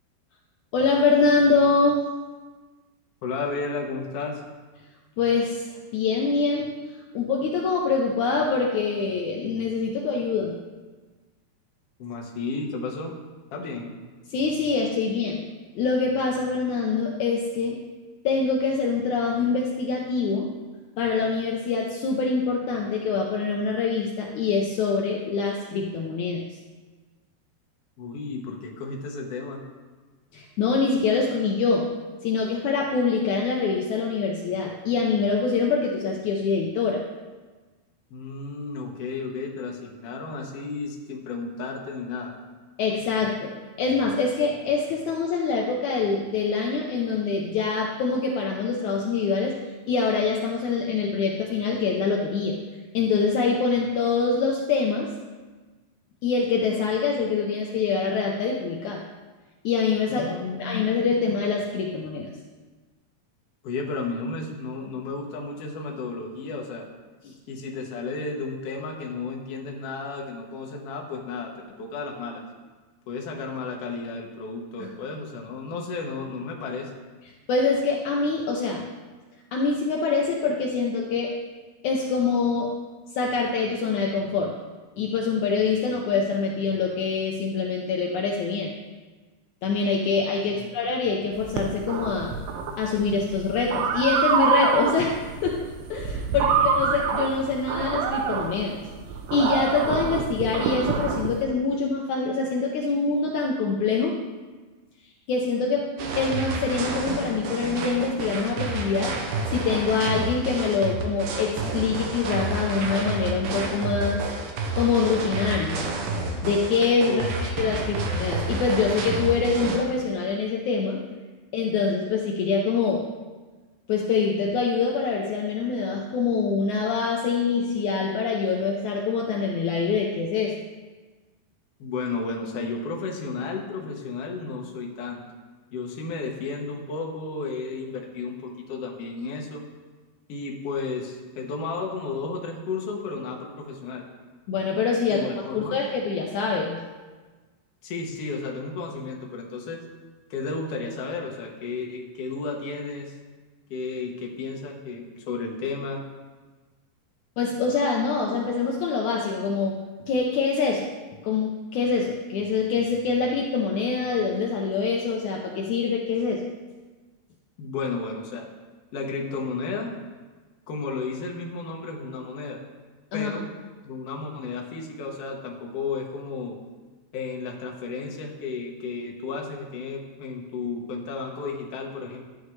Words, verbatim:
Hola Fernando, Hola Gabriela, ¿cómo estás? pues bien, bien. Un poquito como preocupada porque necesito tu ayuda. ¿Cómo así? ¿Qué pasó? ¿Estás bien? Sí, sí, estoy bien. Lo que pasa, Fernando, es que tengo que hacer un trabajo investigativo para la universidad súper importante que voy a poner en una revista y es sobre las criptomonedas. Uy, ¿por qué escogiste ese tema? No, ni siquiera lo escogí yo, sino que es para publicar en la revista de la universidad. Y a mí me lo pusieron porque tú sabes que yo soy editora. Mm, ok, ok, te lo asignaron así sin preguntarte ni nada. Exacto. Es más, es que, es que estamos en la época del, del año en donde ya como que paramos los trabajos individuales y ahora ya estamos en el, en el proyecto final que es la lotería. Entonces ahí ponen todos los temas y el que te salga es el que tú tienes que llegar a redactar y publicar. Y a mí me, sal- a mí me salió el tema de las criptomonedas. Oye, pero a mí no me, no, no me gusta mucho esa metodología, o sea, y si te sale de, de un tema que no entiendes nada, que no conoces nada, pues nada, te, te toca de las malas. Puedes sacar mala calidad del producto después, o sea, no, no sé, no, no me parece. Pues es que a mí, o sea, a mí sí me parece porque siento que es como sacarte de tu zona de confort. Y pues un periodista no puede estar metido en lo que simplemente le parece bien. También hay que, hay que explorar y hay que forzarse como a, a asumir estos retos. Y este es mi reto, o sea, porque yo no sé, yo no sé nada de las criptomonedas. Y ya trato de investigar y eso, pero siento que es mucho más fácil, o sea, siento que es un mundo tan complejo que siento que es más, sería más fácil para mí ponerme a investigar una profundidad si tengo a alguien que me lo como explique quizás de una manera un poco más como rutinaria de qué es realmente las criptomonedas. Y pues yo sé que tú eres un profesional en ese tema, entonces pues sí quería como pues pedirte tu ayuda para ver si al menos me dabas como una base inicial para yo no estar como tan en el aire de qué es esto. Bueno, bueno, o sea, yo profesional, profesional no soy tanto. Yo sí me defiendo un poco, he invertido un poquito también en eso y pues he tomado como dos o tres cursos, pero nada profesional. Bueno, pero si ya Como el tomas curso es que tú ya sabes. Sí, sí, o sea, tengo un conocimiento, pero entonces, ¿qué te gustaría saber? O sea, ¿qué, qué duda tienes? ¿Qué, qué piensas que, sobre el tema? Pues, o sea, no, o sea, empecemos con lo básico, como, ¿qué, qué es eso? Como, ¿qué es eso? ¿Qué es, qué es, qué es la criptomoneda? ¿De dónde salió eso? O sea, ¿para qué sirve? ¿Qué es eso? Bueno, bueno, o sea, la criptomoneda, como lo dice el mismo nombre, es una moneda, pero Ajá. no una moneda física, o sea, tampoco es como en las transferencias que, que tú haces, que tienes en tu cuenta de banco digital, por ejemplo.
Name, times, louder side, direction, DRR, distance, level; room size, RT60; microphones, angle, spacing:
voice 1, 0.7-2.0 5.2-6.7 7.1-10.6 14.3-15.4 15.7-17.8 18.2-20.5 21.0-26.4 30.3-31.9 32.2-37.0 42.8-43.5 43.8-49.5 49.9-52.6 52.9-55.1 56.2-59.0 59.6-62.3 67.2-67.3 74.8-74.9 77.5-78.8 79.5-81.3 81.8-82.7 83.1-84.5 85.0-88.7 89.6-92.3 92.8-98.8 99.3-104.1 105.3-105.9 106.2-109.1 109.5-114.2 114.7-115.9 116.4-121.0 121.5-123.0 123.9-130.5 144.5-145.2 145.5-146.8 157.4-159.8 160.1-160.9 161.2-166.4 173.1-173.3, left 4 dB, 85° left, -1 dB, 1.7 m, -25 dB
voice 2, 3.2-4.4 12.0-13.2 13.5-13.9 28.0-29.6 38.1-42.4 60.1-61.1 63.6-66.8 67.5-71.5 71.8-72.4 73.1-76.9 90.5-90.7 96.3-96.6 117.1-117.4 117.8-118.0 131.8-135.2 135.7-139.6 140.3-144.0 145.1-145.8 147.8-149.9 150.3-153.1 153.7-156.0 167.6-168.5 168.9-169.9 170.7-172.6 173.1-173.5 173.8-176.6 177.1-182.3, left 4 dB, 70° left, 0 dB, 1.4 m, -33 dB
squeeky tree, 91.4-101.4, right 6 dB, 85° right, 2.9 m, -26 dB
sound 1, 106.0-119.8, right 2 dB, 70° right, 2.3 m, -30 dB
12.5 x 9.5 x 3.2 m, 1.3 s
omnidirectional pair, 4.5 m